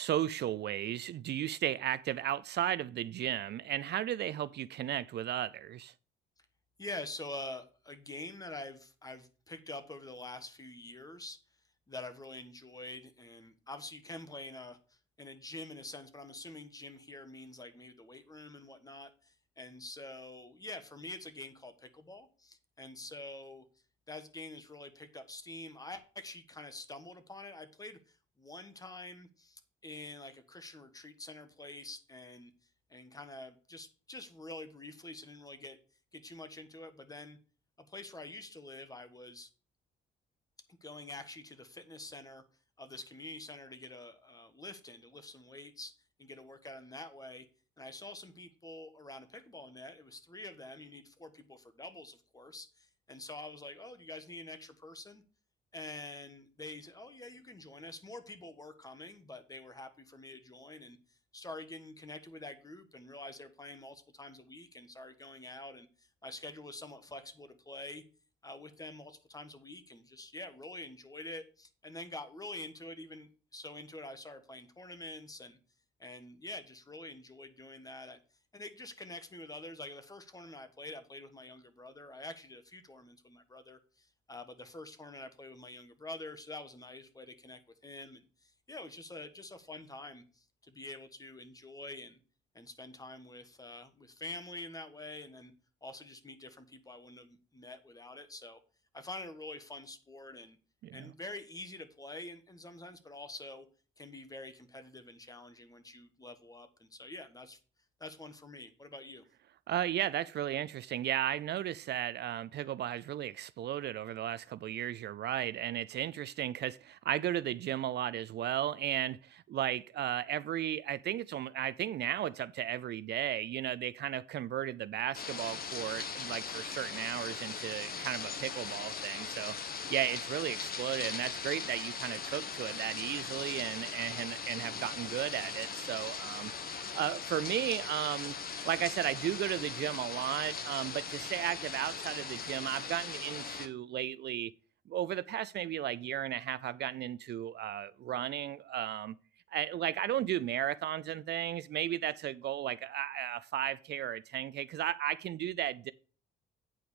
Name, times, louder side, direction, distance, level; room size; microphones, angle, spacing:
voice 1, 0.0-5.9 100.8-101.1 109.7-129.6 129.9-136.5 136.8-138.3 138.6-144.5 144.9-149.1 149.5-155.9, right 12 dB, 60° right, 0.4 m, -34 dB
voice 2, 6.8-11.4 11.9-14.8 15.2-23.6 24.1-32.5 32.9-35.8 36.1-37.4 37.9-39.5 40.8-42.4 42.8-45.9 46.2-47.4 47.8-55.2 55.7-61.0 61.3-68.0 68.4-75.6 76.0-78.2 78.5-92.2 92.5-95.5 95.8-98.6 98.9-100.6 100.9-103.7 104.0-107.6 108.0-109.2, left 2 dB, 20° left, 1.3 m, -47 dB
sound 1, 125.1-143.7, left 6 dB, 50° left, 1.3 m, -40 dB
8.8 x 4.6 x 6.9 m
cardioid pair, 90°, 20 cm